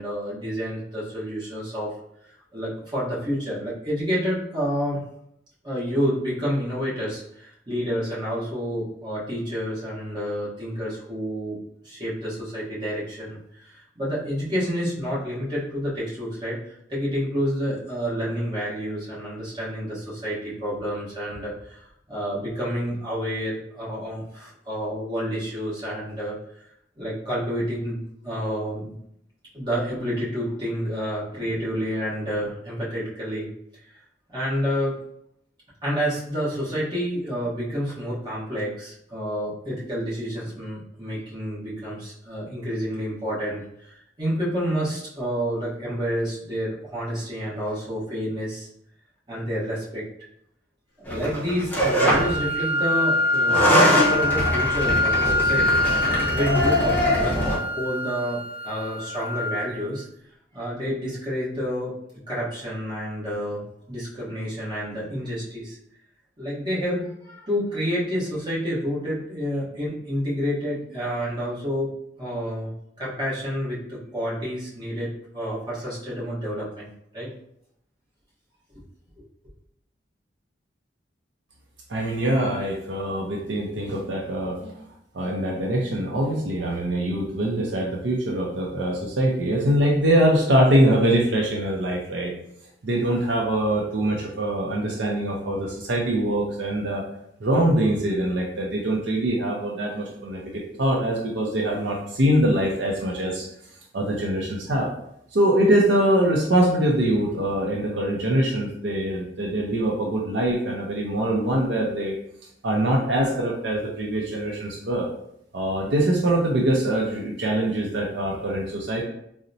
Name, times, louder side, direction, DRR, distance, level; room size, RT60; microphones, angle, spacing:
voice 1, 0.0-1.9 2.5-5.0 5.6-11.6 11.8-26.4 27.0-28.9 29.5-33.5 34.3-35.0 35.8-48.7 49.3-50.1 51.0-55.8 56.3-60.0 60.5-61.9 62.3-63.6 63.9-65.8 66.4-71.9 72.2-72.7 73.0-77.3, equal, 25° right, -8 dB, 1.1 m, -29 dB
sound 1, 51.1-52.4 53.3-57.6, equal, 10° left, 0.6 m, -22 dB
Wind instrument woodwind instrument, 52.0-59.9, left 2 dB, 55° left, 0.5 m, -25 dB
voice 2, 81.9-84.8 85.1-92.3 92.8-97.0 97.4-100.5 100.8-103.5 103.9-104.9 105.3-112.2 112.6-115.1 115.5-119.0, right 1 dB, 70° right, -1 dB, 0.5 m, -23 dB
3.9 x 2.1 x 2.6 m, 0.73 s
head